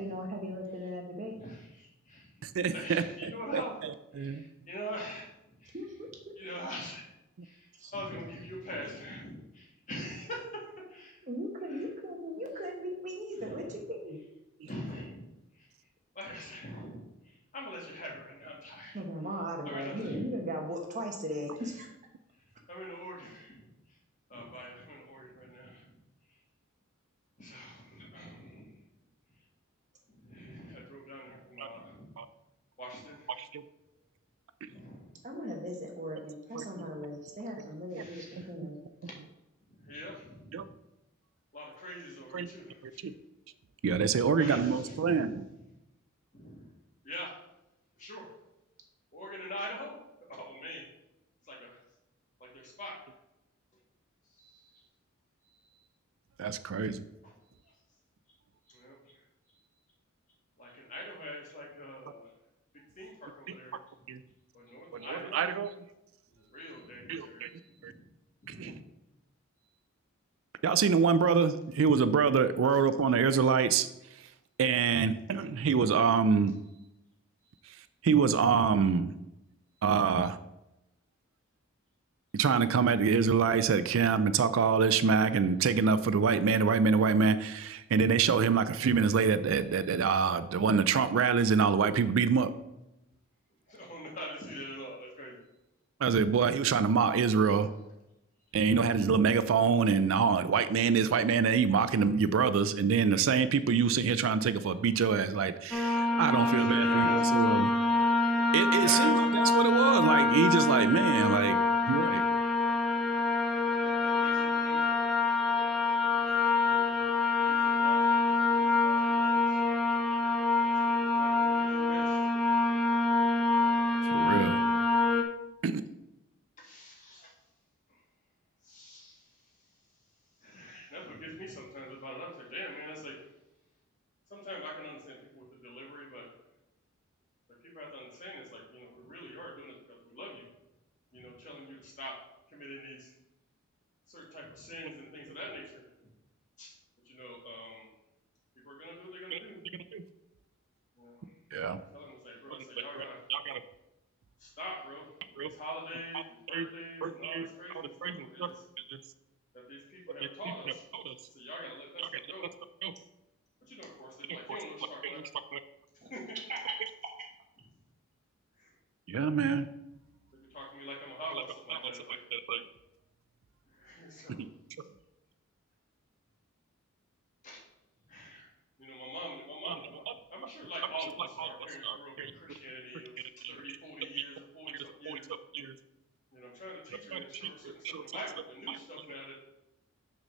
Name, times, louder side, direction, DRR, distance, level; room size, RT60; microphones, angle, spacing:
voice 1, 0.0-1.4 5.7-6.1 7.8-7.9 11.3-14.2 18.9-21.9 35.2-38.8 166.0-166.1 166.5-166.7, equal, 35° right, 1 dB, 1.2 m, -38 dB
voice 2, 1.3-3.8 4.2-7.1 7.4-10.5 10.9-11.3 11.6-11.9 13.4-13.8 14.1-14.2 14.6-15.3 15.5-15.7 16.2-20.4 21.6-21.9 22.7-24.0 24.3-25.9 27.4-28.7 30.1-32.1 32.8-33.4 34.7-35.2 36.5-36.6 36.9-37.0 37.9-38.5 39.0-39.1 39.7-40.7 41.5-43.1 44.3-45.5 46.3-46.7 47.0-47.3 48.0-48.3 49.1-50.0 50.3-50.9 51.4-51.8 52.4-53.0 54.4-54.9 55.4-55.9 56.7-56.9 57.2-57.7 58.7-59.2 59.5-59.6 60.6-62.3 63.0-64.1 64.5-65.5 66.4-68.1 68.4-68.8 77.5-77.8 79.8-79.9 93.7-95.4 98.5-98.9 106.1-107.7 108.7-109.3 113.5-115.0 116.2-117.0 117.4-119.6 120.4-122.4 126.6-127.4 127.9-128.0 128.6-129.5 130.4-133.3 134.3-136.3 137.6-140.5 141.1-142.1 142.5-143.1 144.1-145.9 146.6-146.8 147.1-147.9 148.6-149.6 151.0-151.2 151.9-153.2 154.4-158.6 159.7-160.8 161.3-162.5 163.7-165.2 166.1-166.4 167.6-167.7 168.6-168.7 170.3-172.2 173.7-174.5 177.4-177.6 178.1-178.5 178.8-180.0 180.3-185.3 186.3-189.3, equal, 35° left, -1 dB, 1.8 m, -45 dB
voice 3, 2.4-3.6 4.2-4.4 31.6-31.7 32.2-32.3 33.4-33.6 34.6-34.7 36.5-36.6 40.5-40.6 42.3-42.5 43.0-43.1 43.8-45.4 56.4-57.0 64.1-64.2 64.9-65.7 67.1-67.5 67.8-67.9 68.5-68.7 70.6-73.9 74.6-76.5 77.7-77.8 78.0-79.1 79.8-80.4 82.3-92.5 96.0-97.7 98.5-107.7 108.5-111.6 111.9-112.2 124.1-124.6 125.6-125.8 149.3-149.4 149.9-150.0 151.5-151.8 152.5-152.6 153.0-153.1 153.3-153.6 155.4-155.5 156.1-156.2 156.5-156.7 157.0-157.5 157.7-158.5 158.8-159.0 160.9-161.1 162.8-162.9 165.0-165.1 165.5-165.6 169.1-169.7 171.7-171.9 172.3-172.6 174.4-174.5 179.6-179.8 181.4-181.5 181.8-182.3 183.4-183.6 185.1-185.2 185.5-185.7 187.1-187.5 187.9-188.0 188.7-188.8, right 6 dB, 70° right, 13 dB, 0.4 m, -26 dB
sound 1, 105.7-125.2, left 3 dB, 5° left, 0.7 m, -26 dB
6.4 x 4.1 x 6.2 m, 0.90 s
head